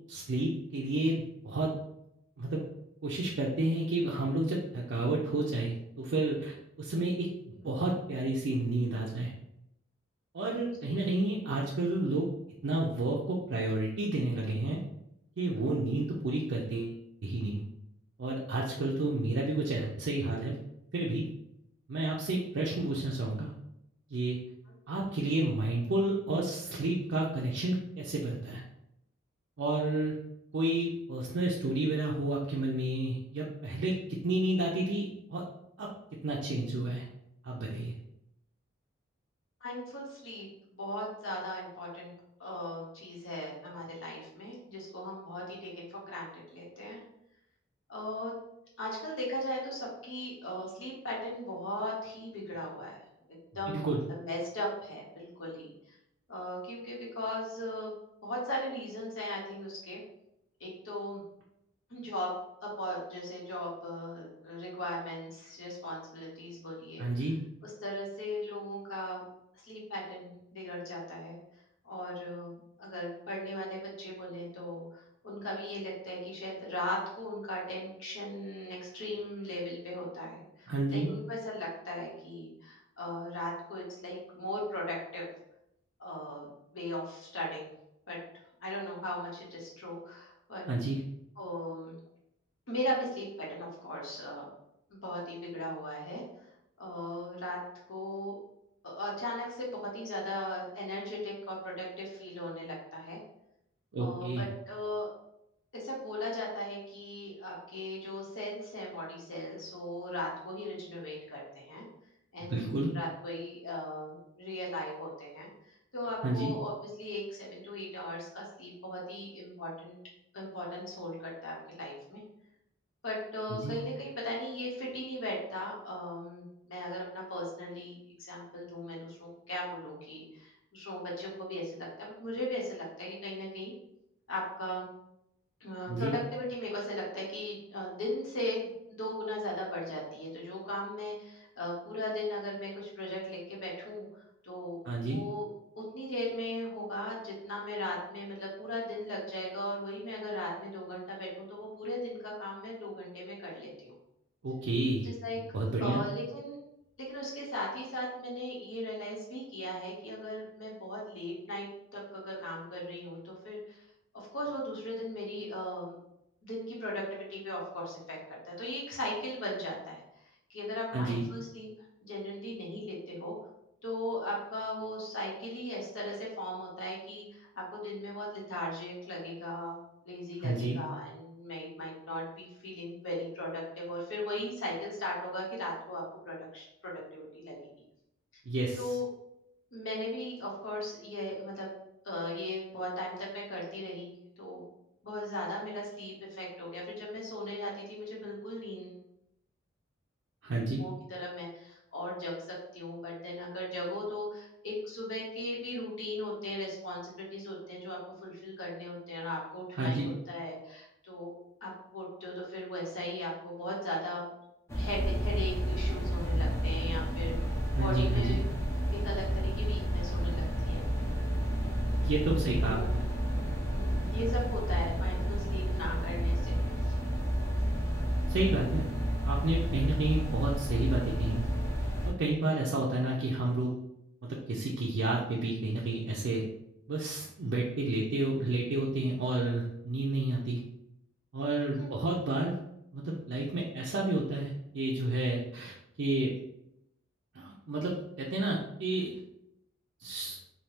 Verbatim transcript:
Sleep के लिए बहुत मतलब कोशिश करते हैं कि हम लोग जब थकावट हो जाए तो फिर उसमें एक बहुत प्यारी सी नींद आ जाए। और कहीं न कहीं आजकल लोग इतना वर्क को प्रायोरिटी देने लगे हैं कि वो नींद तो पूरी करते ही नहीं। और आजकल तो मेरा भी कुछ ऐसा ही हाल है। फिर भी मैं आपसे एक प्रश्न पूछना चाहूँगा कि आपके लिए माइंडफुल और स्लीप का कनेक्शन कैसे बनता है? और कोई पर्सनल स्टोरी वगैरह हो आपके मन में, या पहले कितनी नींद आती थी और अब कितना चेंज हुआ है? आप बताइए। माइंडफुल स्लीप बहुत ज़्यादा इम्पोर्टेंट चीज़ है हमारे लाइफ में, जिसको हम बहुत ही टेक इट फॉर ग्रांटेड लेते हैं। अ, आजकल देखा जाए तो सबकी स्लीप पैटर्न बहुत ही बिगड़ा हुआ है, एकदम बिल्कुल, मतलब मेस्ड अप है बिल्कुल ही। अ, क्योंकि बिकॉज बहुत सारे रीजंस हैं आई थिंक उसके। एक तो जॉब, जैसे जॉब रिक्वायरमेंट्स, रिस्पॉन्सिबिलिटीज बोलिए, हाँ जी, उस तरह से लोगों का स्लीप पैटर्न बिगड़ जाता है। और अ, अगर पढ़ने वाले बच्चे बोलें तो उनका भी ये लगता है कि शायद रात को उनका टेंशन एक्सट्रीम लेवल पे होता है। हाँ जी, लाइक उनको ऐसा लगता है कि अ, रात को it's like more productive way of studying, but I don't know how much it is true. But हाँ जी, मेरा भी स्लीप पैटर्न ऑफ कोर्स बहुत ही बिगड़ा हुआ है। अ, रात को अ, अचानक से बहुत ही ज़्यादा एनर्जेटिक और प्रोडक्टिव फील होने लगता है। ओके, बट ऐसा बोला जाता है कि आपके जो सेल्स हैं, बॉडी सेल्स, वो रात को ही रिजनरेट करते हैं एंड बिल्कुल, रात को ही रियलाइव होते हैं। तो हाँ आपको जी, ऑब्वियसली एक सेवन टू एट आवर्स का स्लीप बहुत ही इम्पोर्टेंट इम्पोर्टेंस होल्ड करता है आपके लाइफ में। बट हाँ जी, कहीं ना कहीं पता नहीं ये फिट ही नहीं बैठता। अम, मैं अगर अपना पर्सनली एग्जांपल दूं, मैं दूसरों को क्या बोलूं कि दूसरों बच्चों को भी ऐसे लगता है, बट मुझे भी ऐसे लगता है कि कहीं ना कहीं आपका हाँ जी, प्रोडक्टिविटी मेरे को ऐसे लगता है कि अ, दिन से दो गुना ज्यादा बढ़ जाती है। तो जो काम मैं अ, पूरा दिन अगर मैं कुछ प्रोजेक्ट लेके बैठूं तो हाँ जी, वो उतनी देर में होगा जितना मैं रात में, मतलब पूरा दिन लग जाएगा। और वही मैं अगर रात में दो घंटा बैठूं तो वो पूरे दिन का काम मैं दो घंटे में कर लेती हूँ। ओके, विच इज लाइक बहुत बढ़िया, लेकिन लेकिन उसके साथ ही साथ मैंने ये रियलाइज भी किया है कि अगर मैं बहुत लेट नाइट तक अगर काम कर रही हूँ तो फिर ऑफ कोर्स वो दूसरे दिन मेरी अ, दिन की प्रोडक्टिविटी पे ऑफ कोर्स इफेक्ट करता है। तो ये एक साइकिल बन जाता है कि अगर आप हाँ जी, माइंडफुल स्लीप जेन्युइनली नहीं लेते हो तो आपका वो साइकिल ही इस तरह से फॉर्म होता है कि आपको दिन में बहुत लिथार्जिक लगेगा, लेजी हाँ जी, लगेगा and might might not be feeling very productive. और फिर वही साइकिल स्टार्ट होगा कि रात को आपको प्रोडक्ट प्रोडक्टिविटी लगेगी। येस, तो मैंने भी ऑफ कोर्स ये मतलब अ, ये बहुत टाइम तक मैं करती रही। तो बहुत ज़्यादा मेरा स्लीप इफेक्ट हो गया। फिर जब मैं सोने जाती थी मुझे बिल्कुल नींद हाँ जी, वो की तरह मैं और जग सकती हूँ, बट देन अगर जगो तो एक सुबह के भी रूटीन होते हैं, रिस्पॉन्सिबिलिटीज होते हैं जो आपको फुलफिल करने होते हैं और आपको हाँ उठना ही जी, होता है। तो आप उठते हो तो फिर वैसा ही आपको बहुत ज्यादा हेड हेडेक इश्यूज होने लगते हैं या फिर हाँ जी, बॉडी हाँ जी, में एक अलग तरह की वीकनेस होने लगती है। ये तो सही कहा तो आपने। ये सब होता है माइंडफुल स्लीप ना करने से। सही बात है, आपने कहीं न कहीं बहुत सही बातें कही। और कई बार ऐसा होता है ना कि हम लोग मतलब किसी की याद में भी कहीं न कहीं ऐसे बस बेड पे लेटे हो लेटे होते हैं और नींद नहीं आती। और बहुत बार मतलब लाइफ में ऐसा भी होता है कि जो है कि मतलब कहते हैं ना कि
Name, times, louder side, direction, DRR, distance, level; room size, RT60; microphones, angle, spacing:
voice 1, 0.1-1.7 2.4-2.6 3.0-7.3 7.6-9.3 10.3-12.3 12.6-14.8 15.4-17.0 17.2-17.6 18.2-20.6 20.9-21.3 21.9-23.5 24.1-24.4 24.9-28.6 29.6-30.2 30.5-35.4 35.8-35.9 36.2-37.0 37.4-37.9 53.7-54.0 67.0-67.4 80.7-81.1 90.7-91.0 103.9-104.5 112.5-112.9 116.2-116.5 123.5-123.8 135.9-136.1 144.9-145.2 154.4-155.1 155.5-156.0 170.9-171.3 180.4-180.8 188.5-188.8 200.4-200.8 209.7-210.1 217.7-218.4 222.0-223.0 228.3-228.8 229.2-231.5 232.0-233.7 234.2-236.4 236.9-240.6 241.3-242.5 242.9-246.3 247.3-249.2 250.0-250.4, right 2 dB, 65° right, -3 dB, 0.4 m, -31 dB
voice 2, 10.8-11.1 18.8-18.9 39.6-42.1 42.4-47.0 47.9-48.3 48.8-53.0 53.3-55.7 56.3-57.9 58.2-60.0 60.6-61.2 61.9-62.4 62.6-67.0 67.6-69.2 69.6-71.4 71.8-72.5 72.8-85.3 86.0-87.7 88.1-88.2 88.6-90.6 91.4-91.9 92.7-94.5 94.9-96.2 96.8-97.6 97.9-98.4 98.8-103.2 104.0-105.1 105.7-111.8 112.3-115.5 115.9-116.7 117.0-120.0 120.3-122.2 123.0-128.0 128.3-133.7 134.3-134.9 135.6-144.1 144.4-144.8 145.0-145.4 145.7-153.9 155.0-155.4 155.8-156.6 157.0-161.7 161.9-163.8 164.1-166.0 166.4-168.2 168.4-170.0 170.5-171.7 172.0-173.3 173.8-187.7 188.7-189.1 189.7-191.7 192.0-194.7 195.0-199.0 200.8-211.3 211.6-214.3 214.8-217.3 217.8-218.4 218.9-220.8 222.6-222.9 223.7-226.5 226.9-227.0 232.5-232.7 241.8-241.9, left 1 dB, 85° left, -3 dB, 1.1 m, -38 dB
sound 1, 214.7-232.1, equal, 15° left, 0.4 m, -31 dB
3.3 x 2.2 x 2.8 m, 0.78 s
head